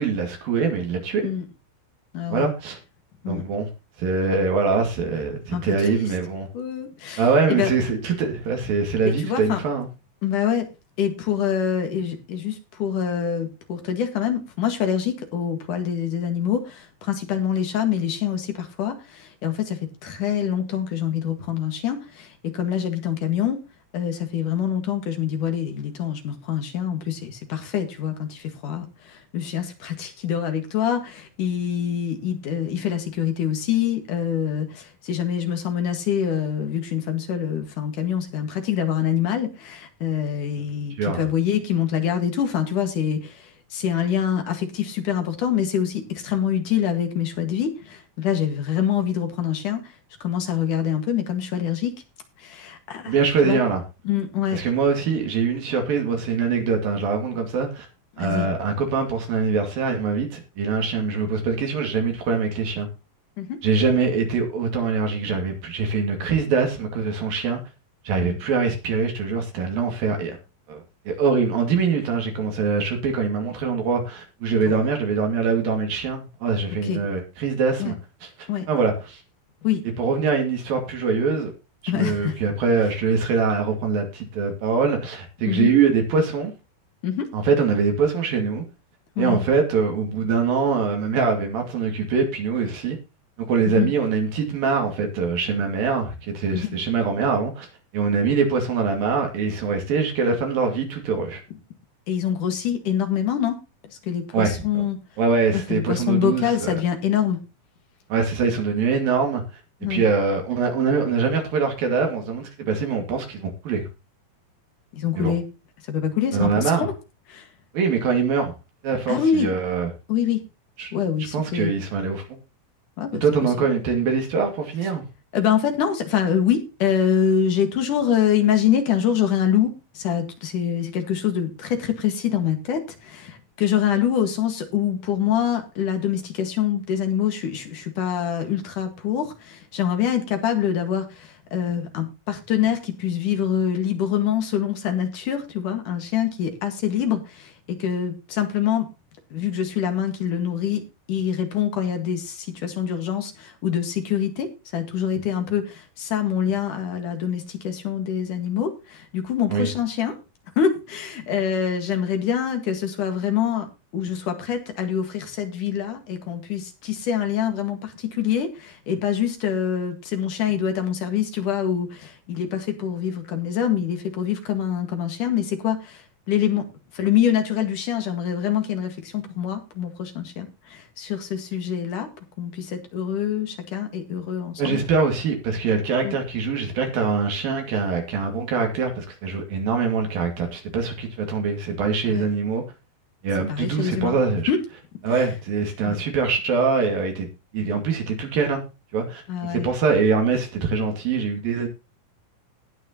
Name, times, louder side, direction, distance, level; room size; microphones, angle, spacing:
voice 1, 0.0-1.3 2.3-2.8 3.3-3.7 4.0-6.5 7.2-9.9 41.0-41.2 53.1-53.8 54.5-57.9 58.2-62.9 63.6-67.6 68.0-70.4 70.7-77.9 78.7-79.2 80.0-81.5 81.9-86.5 87.3-88.6 89.2-93.0 93.5-97.7 97.9-101.4 104.3-104.5 105.2-106.8 108.1-109.4 109.9-113.8 115.2-115.3 116.3-116.9 117.7-118.5 118.8-119.9 120.8-120.9 121.3-122.3 123.2-125.0 159.5-159.7 184.6-192.6 193.2-194.5 195.0-197.3 197.5-198.6 198.9-199.2 199.5-201.7, right 5 dB, 75° right, 4.2 m, -23 dB
voice 2, 2.1-2.5 3.2-3.4 5.5-5.9 6.5-7.7 9.0-9.6 10.2-10.7 11.0-23.6 23.9-49.9 50.2-51.9 52.4-53.2 53.4-53.6 54.0-54.6 58.2-58.5 63.4-63.6 68.2-68.4 74.7-74.8 76.8-77.0 77.8-77.9 78.5-78.7 79.6-79.8 81.9-82.4 85.5-85.7 87.0-87.3 89.2-89.4 93.6-93.9 96.5-96.7 102.1-103.6 103.8-105.0 105.5-107.4 109.8-110.0 114.9-115.4 115.9-116.9 117.3-117.5 119.1-119.5 120.1-120.4 120.9-121.7 123.0-123.2 123.6-123.7 125.3-148.9 149.3-150.8 151.1-160.2 160.6-163.7 163.9-176.7 176.9-182.1 182.4-184.8 186.0-186.2 192.1-192.3 193.5-194.1 194.5-194.6 195.1-195.2 195.8-196.0 199.3-199.7, left 9 dB, 65° left, 3.3 m, -25 dB
19.0 x 6.3 x 3.0 m
omnidirectional pair, 4.1 m